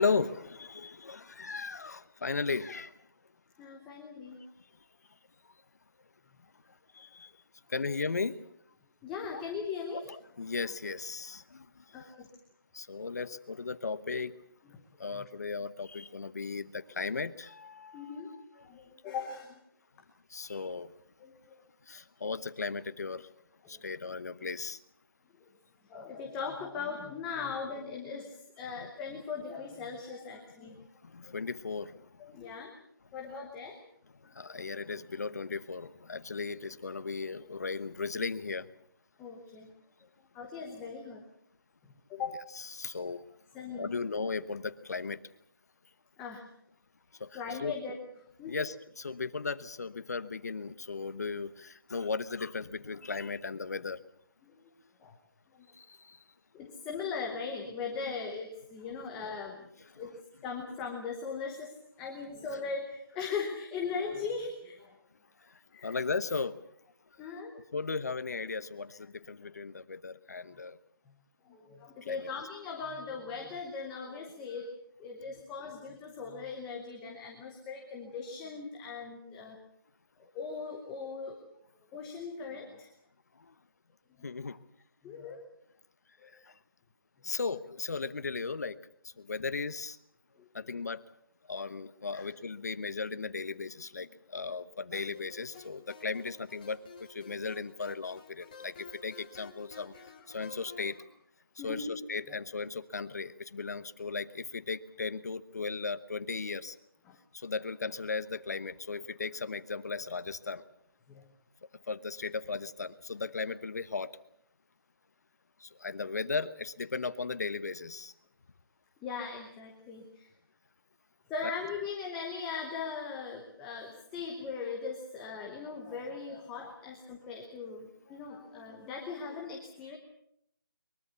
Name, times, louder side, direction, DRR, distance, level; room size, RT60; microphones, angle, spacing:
voice 1, 0.0-3.0 6.9-7.3 7.7-8.4 9.3-9.4 10.1-12.1 12.7-14.3 15.0-18.4 20.3-20.9 21.9-23.3 23.7-24.8 28.8-28.9 30.7-30.8 31.0-32.1 34.3-38.7 42.6-43.2 43.8-45.2 47.2-47.7 48.4-54.0 55.7-56.2 59.9-60.0 65.8-66.6 67.2-67.3 67.7-70.8 72.0-72.3 83.4-83.5 84.2-84.6 87.2-88.8 89.2-90.0 90.5-91.0 91.5-96.8 97.1-98.7 99.0-99.9 100.3-101.0 101.6-106.7 107.3-110.6 111.9-114.2 115.6-118.1 121.4-121.5, left 4 dB, 45° left, 14 dB, 1.1 m, -36 dB
voice 2, 3.6-4.4 9.0-10.1 11.9-12.3 14.7-14.8 15.1-15.3 17.9-18.3 18.6-19.5 21.2-21.6 23.6-24.0 25.9-30.8 31.2-31.3 32.2-32.7 33.1-33.8 34.5-34.6 39.2-39.7 40.3-41.2 42.1-42.4 43.5-43.9 46.2-46.4 47.3-48.0 48.4-48.6 54.4-54.7 55.0-55.2 55.5-55.7 56.5-59.7 60.0-60.2 60.4-64.9 65.7-66.0 67.2-67.5 71.4-74.7 75.0-79.6 80.2-81.4 81.9-82.9 85.0-85.4 86.2-86.3 90.4-90.7 92.1-92.3 99.9-100.0 101.6-102.0 102.3-102.4 107.0-107.2 111.1-111.3 119.0-120.3 121.3-130.0, left 5 dB, 5° left, 0 dB, 0.9 m, -39 dB
sound 1, 95.1-101.0, left 4 dB, 25° left, 2.1 m, -52 dB
22.5 x 22.5 x 6.9 m, 0.71 s
figure-of-eight pair, 175°, 12 cm